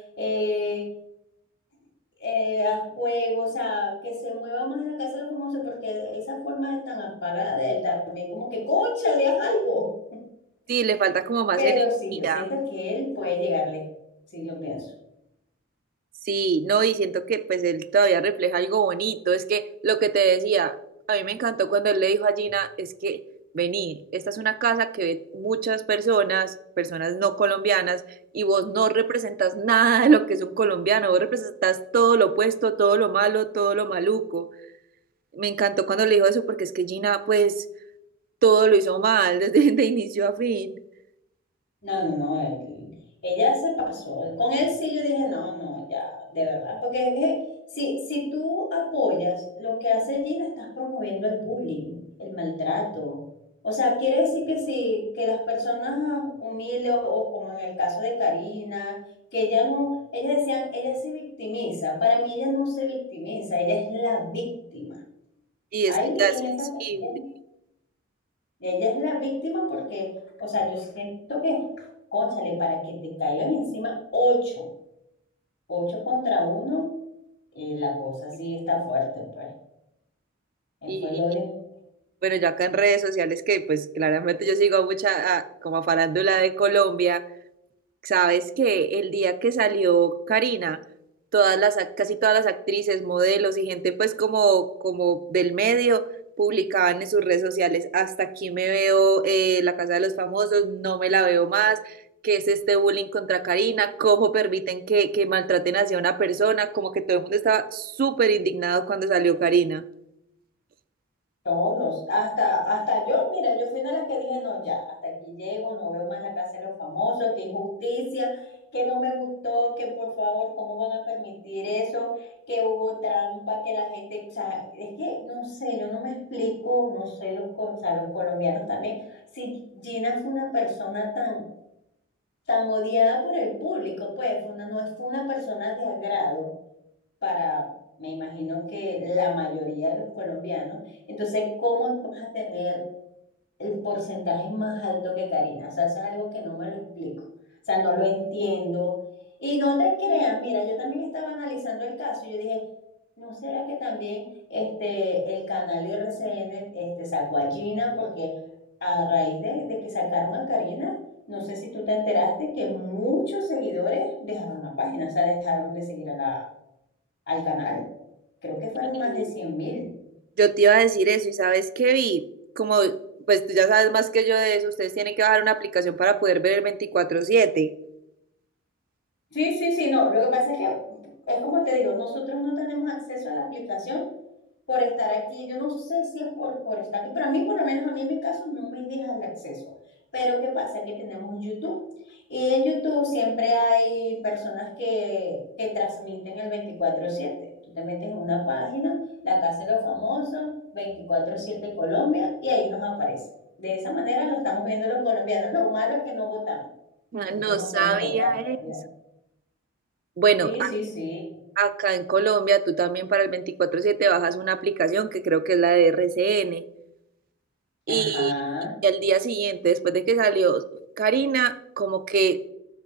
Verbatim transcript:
eh, eh, a juegos, o sea, que se mueva más la casa de los famosos, porque esa forma de tan aparada de él también, como que, cónchale, haz algo. Sí, le falta como más Pero sí, yo energía. siento que él puede llegarle, sí lo pienso. Sí, no, y siento que pues él todavía refleja algo bonito. Es que lo que te decía, a mí me encantó cuando él le dijo a Gina, es que vení, esta es una casa que ve muchas personas, personas no colombianas, y vos no representas nada de lo que es un colombiano, vos representas todo lo opuesto, todo lo malo, todo lo maluco. Me encantó cuando le dijo eso porque es que Gina pues todo lo hizo mal desde de inicio a fin. No, no, no, él- ella se pasó. Con él sí yo dije, no, no, ya, de verdad. Porque es que si, si tú apoyas lo que hace Gina, estás promoviendo el bullying, el maltrato. O sea, quiere decir que si, que las personas humildes o, o como en el caso de Karina, que ella no, ellas decían, ella se victimiza. Para mí ella no se victimiza, ella es la víctima. Y es que Ahí ella es en esa, sensible. ella es la víctima porque, o sea, yo siento que, cónchale, para que te caigan encima ocho, ocho contra uno, eh, la cosa sí está fuerte, pues. Eh, Fue lo Y de, bueno, yo acá en redes sociales que pues claramente yo sigo mucha a- como a farándula de Colombia, sabes que el día que salió Karina, todas las, ac- casi todas las actrices, modelos y gente pues como, como del medio publicaban en sus redes sociales, hasta aquí me veo eh, La Casa de los Famosos, no me la veo más, qué es este bullying contra Karina, cómo permiten que, que maltraten hacia una persona, como que todo el mundo estaba súper indignado cuando salió Karina. todos, hasta, hasta yo, mira, yo fui una de las que dije, no, ya, hasta aquí llego, no veo más la casa de los famosos, qué injusticia, que no me gustó, que por favor, ¿cómo van a permitir eso? Que hubo trampa, que la gente, o sea, es que no sé, yo no me explico, no sé, los, co- o sea, los colombianos también, si Gina fue una persona tan, tan odiada por el público, pues fue una, no fue una persona de agrado para, me imagino que la mayoría de los colombianos. Entonces, ¿cómo vas a tener el porcentaje más alto que Karina? O sea, eso es algo que no me lo explico. O sea, no lo entiendo. Y no te creas, mira, yo también estaba analizando el caso y yo dije, ¿no será que también este, el canal R C N este, sacó a Gina? Porque a raíz de, de que sacaron a Karina, no sé si tú te enteraste que muchos seguidores dejaron la página, o sea, dejaron de seguir a la, al canal. Creo que fueron más de cien mil. Yo te iba a decir eso y sabes qué vi, como pues tú ya sabes más que yo de eso, ustedes tienen que bajar una aplicación para poder ver el veinticuatro siete. Sí, sí, sí, no. Lo que pasa es que es como te digo, nosotros no tenemos acceso a la aplicación por estar aquí. Yo no sé si es por, por estar aquí, pero a mí, por lo menos a mí en mi caso, no me deja el acceso. Pero ¿qué pasa? Que tenemos YouTube. Y en YouTube siempre hay personas que, que transmiten el veinticuatro siete. Tú te metes en una página, La Casa de los Famosos, veinticuatro siete Colombia, y ahí nos aparece. De esa manera lo estamos viendo los colombianos. Lo malo es que no votamos. Ah, Nosotros no no podemos sabía votar todavía. eso. Bueno, Sí, sí, sí. acá en Colombia tú también para el veinticuatro siete bajas una aplicación que creo que es la de R C N. Y, Ajá. y al día siguiente, después de que salió Karina, como que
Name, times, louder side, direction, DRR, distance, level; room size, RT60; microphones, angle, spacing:
voice 1, 0.2-0.9 2.2-10.2 11.6-13.8 14.3-14.9 41.8-42.9 43.2-47.4 47.8-53.2 53.6-59.0 59.3-65.0 65.9-66.7 67.0-67.3 68.6-70.1 70.4-71.6 72.1-74.7 75.7-76.9 77.6-79.5 80.8-81.5 111.4-118.4 118.7-122.1 122.5-129.0 129.3-129.5 129.8-131.4 132.5-136.5 137.2-137.6 138.0-140.8 141.1-142.8 143.6-147.1 147.7-149.0 149.4-152.6 153.2-158.3 158.8-160.9 161.3-166.5 167.3-167.8 168.4-169.9 179.3-181.0 181.3-184.1 184.7-189.6 190.1-191.8 192.1-197.5 197.8-198.9 199.2-203.2 203.6-206.6 207.2-208.8 210.4-211.2 217.9-218.8, left 2 dB, 60° left, -6 dB, 1.9 m, -27 dB
voice 2, 10.7-11.7 12.2-12.4 16.3-20.8 21.1-23.2 23.5-28.0 28.3-34.5 35.3-37.6 38.4-40.8 65.7-66.3 66.8-67.2 80.9-81.2 82.2-87.2 88.0-90.8 91.3-96.0 96.4-101.9 102.2-109.8 169.0-169.3 170.4-172.3 172.6-173.0 173.3-177.7 207.1-208.6 210.2-210.7 211.6-216.6 217.9-218.3 218.8-220.7 221.0-222.4, right 6 dB, 45° right, 14 dB, 0.3 m, -22 dB
14.0 x 5.1 x 2.3 m, 0.80 s
head